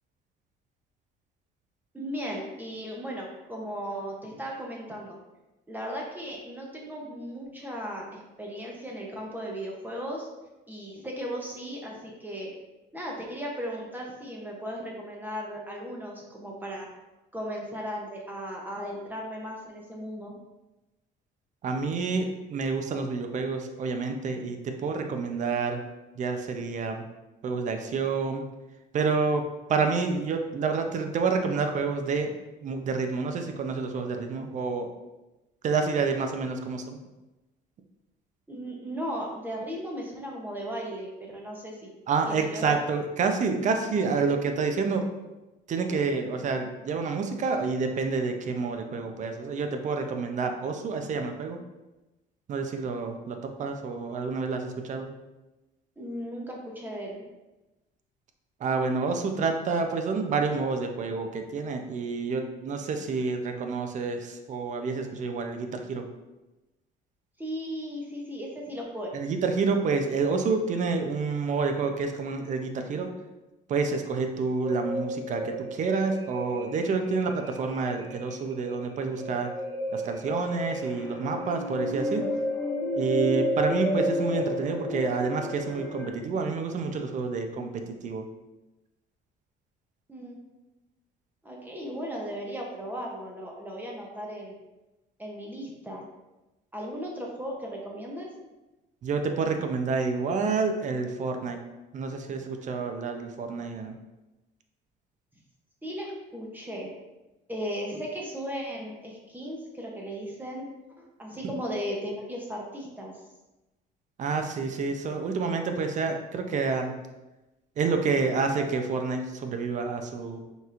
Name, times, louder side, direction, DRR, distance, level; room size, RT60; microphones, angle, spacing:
voice 1, 1.9-5.2 5.7-10.3 10.7-12.5 12.9-16.9 17.3-20.3 38.5-41.9 42.3-42.8 53.0-53.1 56.0-57.2 67.4-69.1 90.1-90.4 91.4-94.5 95.2-96.0 96.7-98.3 105.8-106.9 107.5-110.6 111.0-113.2, equal, 10° right, -2 dB, 0.7 m, -36 dB
voice 2, 21.6-25.8 26.2-27.0 27.4-28.4 28.9-29.4 29.7-32.3 32.6-34.9 35.6-37.0 42.1-45.0 45.7-51.6 52.5-55.1 58.6-66.0 69.1-73.1 73.7-79.5 79.9-82.3 83.0-88.2 99.0-101.6 101.9-103.9 114.2-116.9 117.8-120.4, right 4 dB, 45° right, 5 dB, 0.6 m, -28 dB
sound 1, 74.6-86.1, equal, 10° left, 1.0 m, -32 dB
5.3 x 3.1 x 2.5 m, 1.0 s
cardioid pair, 110°, 17 cm